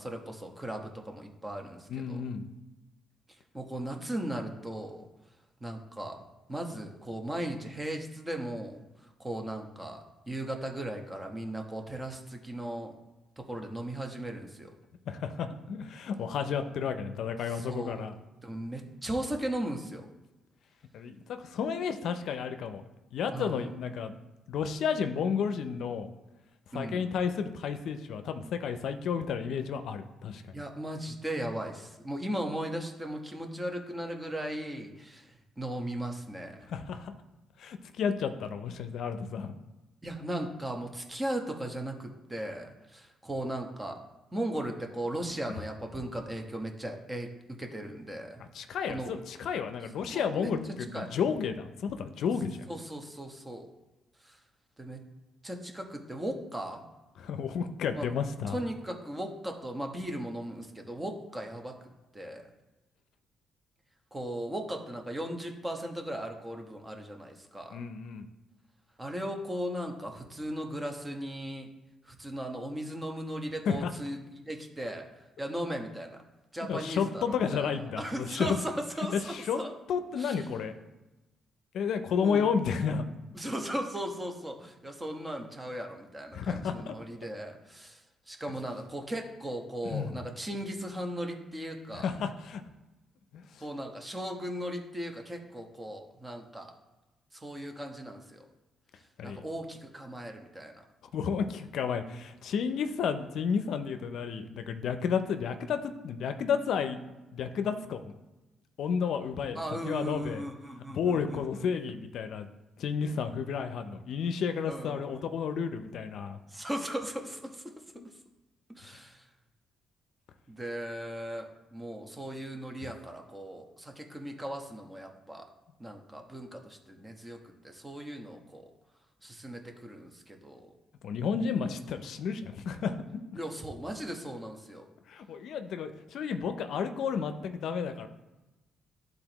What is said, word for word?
それこそクラブとかもいっぱいあるんですけど、うんうん、もうこう夏になるとなんかまずこう毎日平日でもこうなんか夕方ぐらいからみんなこうテラス付きのところで飲み始めるんですよ。もう始まってるわけね、戦いはそこから。でもめっちゃお酒飲むんですよ。そのイメージ確かにあるかも。やつのなんかロシア人モンゴル人の酒に対する耐性値は多分世界最強みたいなイメージはある。確かに。いやマジでやばいっす。もう今思い出しても気持ち悪くなるぐらい飲みますね。付き合っちゃったのもしかしてハルトさん。いやなんかもう付き合うとかじゃなくってこうなんかモンゴルってこうロシアのやっぱ文化の影響めっちゃ受けてるんで。あ近いよ。そう近いわ。なんかロシアモンゴルって上下だ。そうだったら上下じゃん。そうそうそうそうでめっちゃ近くってウォッカウォッカ出ました、まあ、とにかくウォッカと、まあ、ビールも飲むんですけどウォッカやばくってこうウォッカってなんか よんじゅっパーセント ぐらいアルコール分あるじゃないですか、うんうん、あれをこうなんか普通のグラスに普通のあのお水飲むノリでこうついてきていや飲めみたいなジャパニーズショットとかじゃないんだ。そうそうそうそうショットって何これえで子供よみたいな。そうそうそうそうそういやそんなんちゃうやろみたいな感じのノリでしかもなんかこう結構こうなんかチンギス・ハンノリっていうかこうなんか将軍ノリっていうか結構こうなんかそういう感じなんですよ。なんか大きく構えるみたいな。大きく構える。チンギスさんチンギスさんで言うと何なんか略奪略奪略奪愛略奪婚女は奪え酒は飲め暴力こそ正義みたいなチンギスさん不備来犯のイニシエから伝わる男のルールみたいな。そうそうそうそうそうそうでもうそういうノリやからこう酒組み交わすのもやっぱなんか文化として根強くってそういうのをこう進めてくるんですけどもう日本人マジったら死ぬじゃん。いやそうマジでそうなんですよ。もういやだから正直僕アルコール全くダメだから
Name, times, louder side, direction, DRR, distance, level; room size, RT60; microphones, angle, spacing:
voice 1, 0.0-2.2 3.5-5.1 5.6-6.2 6.5-8.8 9.2-12.9 13.4-14.7 17.5-18.1 18.4-20.1 23.3-23.6 26.7-27.1 30.5-36.7 40.0-44.0 44.3-47.3 47.6-48.4 48.9-49.2 50.1-50.5 50.9-51.1 52.7-53.7 54.2-54.4 54.8-55.0 55.4-56.8 57.9-58.0 58.5-61.8 62.1-62.4 64.1-67.8 69.0-71.7 72.1-75.1 75.4-76.2 76.5-79.7 80.1-80.5 82.1-82.5 83.3-92.1 93.6-96.7 97.3-98.4 99.2-100.7 109.5-111.7 114.7-115.2 116.5-117.7 118.7-119.2 120.5-125.4 125.8-128.7 129.2-130.7 133.4-134.9, right 1 dB, 15° right, 3 dB, 1.1 m, -37 dB
voice 2, 1.9-2.4 15.1-18.1 20.9-22.8 23.1-24.1 24.5-26.1 26.7-30.6 36.7-37.1 37.6-39.5 45.5-45.6 48.5-52.7 57.2-58.6 67.7-68.3 73.7-73.9 76.7-78.6 79.1-79.6 79.9-80.7 81.7-83.0 86.3-86.9 89.8-90.2 91.9-92.6 93.3-93.6 99.2-99.4 101.1-107.0 107.3-108.1 108.8-110.4 110.9-112.5 112.8-116.4 118.0-118.1 118.9-119.0 131.0-132.9 135.1-138.1, left 6 dB, 75° left, 8 dB, 0.5 m, -32 dB
11.5 x 3.9 x 3.0 m, 1.1 s
cardioid pair, 90°, 0 cm